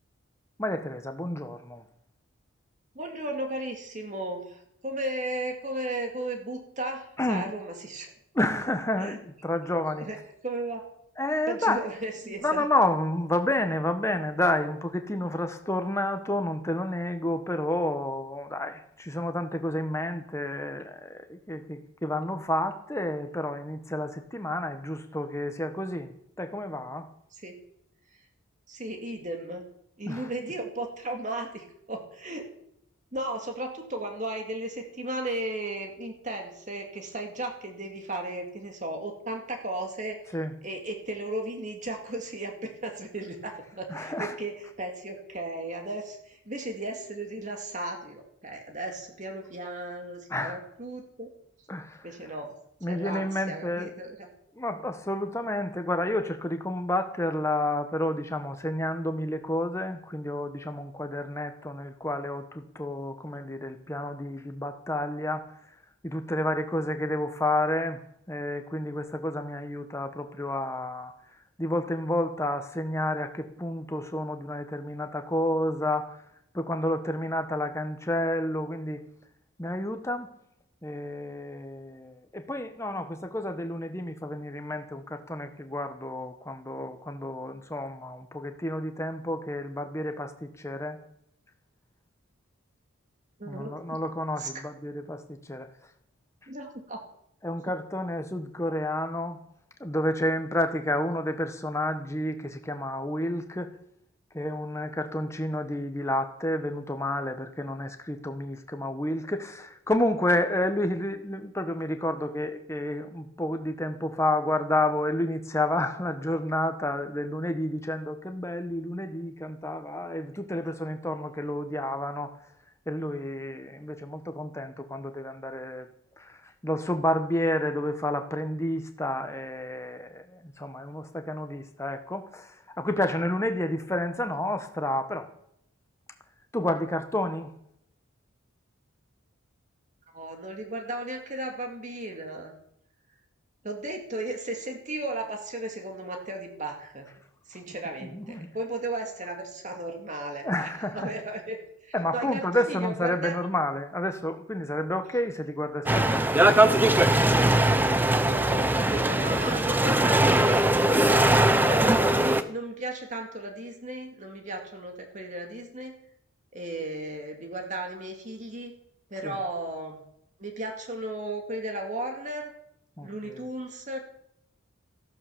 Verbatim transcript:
Maria Teresa, buongiorno. Buongiorno carissimo, come, come, come butta? Sai, a Roma si dice. Tra giovani. Come va? Eh, dai. Faccio sì, No, no, esatto. no, va bene, va bene, dai, un pochettino frastornato, non te lo nego, però dai, ci sono tante cose in mente eh, che, che- che vanno fatte, però inizia la settimana, è giusto che sia così. Te come va? Sì, sì, idem. Il lunedì è un po' traumatico. No, soprattutto quando hai delle settimane intense che sai già che devi fare, che ne so, ottanta Sì. cose e, e te le rovini già così appena svegliata. Perché pensi, ok, adesso invece di essere rilassati, ok, adesso piano piano si farà tutto. Invece no, Mi c'è viene in l'ansia, capito? mente, ma assolutamente, guarda, io cerco di combatterla, però diciamo segnandomi le cose, quindi ho diciamo un quadernetto nel quale ho tutto, come dire, il piano di, di battaglia di tutte le varie cose che devo fare, e quindi questa cosa mi aiuta proprio a, di volta in volta a segnare a che punto sono di una determinata cosa, poi quando l'ho terminata la cancello, quindi mi aiuta. E, e poi, no, no, questa cosa del lunedì mi fa venire in mente un cartone che guardo quando, quando, insomma, ho un pochettino di tempo, che è il barbiere pasticcere. Non Non lo lo, non lo conosci, il conosco. barbiere pasticcere? No, no. È un cartone sudcoreano dove c'è in pratica uno dei personaggi che si chiama Wilk, che è un cartoncino di, di latte, venuto male perché non è scritto Milk ma Wilk. Comunque, eh, lui, lui- proprio mi ricordo che, che un po' di tempo fa guardavo e lui iniziava la giornata del lunedì dicendo che belli i lunedì, cantava, e tutte le persone intorno che lo odiavano, e lui invece è molto contento quando deve andare dal suo barbiere dove fa l'apprendista, e, insomma è uno stacanovista, ecco, a cui piacciono i lunedì a differenza nostra, però tu guardi i cartoni? No, non li guardavo neanche da bambina. L'ho detto, io- se sentivo la passione secondo Matteo di Bach, sinceramente, come potevo essere una persona normale? Ma veramente. Eh, ma No, i appunto cartoni adesso li non ho sarebbe guardati. normale, adesso quindi sarebbe ok se ti guardassi i cartoni. Ja, kannst du dich Non mi piace tanto la Disney, non mi piacciono te- quelli della Disney, e li guardavano i miei figli, Sì, però mi piacciono quelli della Warner, ok. Looney Tunes,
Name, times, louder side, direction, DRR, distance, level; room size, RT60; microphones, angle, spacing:
voice 1, 0.6-1.8 7.2-7.5 8.3-10.1 11.2-11.8 12.4-26.1 26.4-27.1 30.1-30.3 40.3-40.5 43.9-44.4 50.3-50.6 51.7-52.1 52.8-53.9 54.5-65.5 66.0-68.0 68.3-71.1 71.6-76.2 76.5-79.0 79.6-80.3 80.8-91.0 93.5-95.7 97.4-99.4 99.8-103.7 104.3-122.4 122.9-125.9 126.2-135.3 136.5-137.5 148.0-148.5 150.4-151.1 151.9-157.2 169.2-169.3 173.0-173.4, left 1 dB, 15° left, 7 dB, 1.3 m, -30 dB
voice 2, 3.0-8.1 9.0-9.2 10.0-10.2 10.4-10.8 11.5-12.7 27.3-27.5 28.7-29.6 30.0-32.5 33.1-40.2 40.6-51.3 52.0-52.5 52.9-54.2 93.4-94.0 94.4-94.5 96.5-97.0 140.1-142.5 143.6-147.1 147.5-151.6 151.8-153.3 158.1-165.9 166.5-168.7 169.1-170.0 170.4-172.5 173.0-174.0, right 1 dB, 35° right, 3 dB, 2.3 m, -35 dB
sound 1, 155.9-162.4, right 1 dB, 10° right, 0.7 m, -21 dB
14.5 x 12.0 x 7.0 m, 0.74 s
head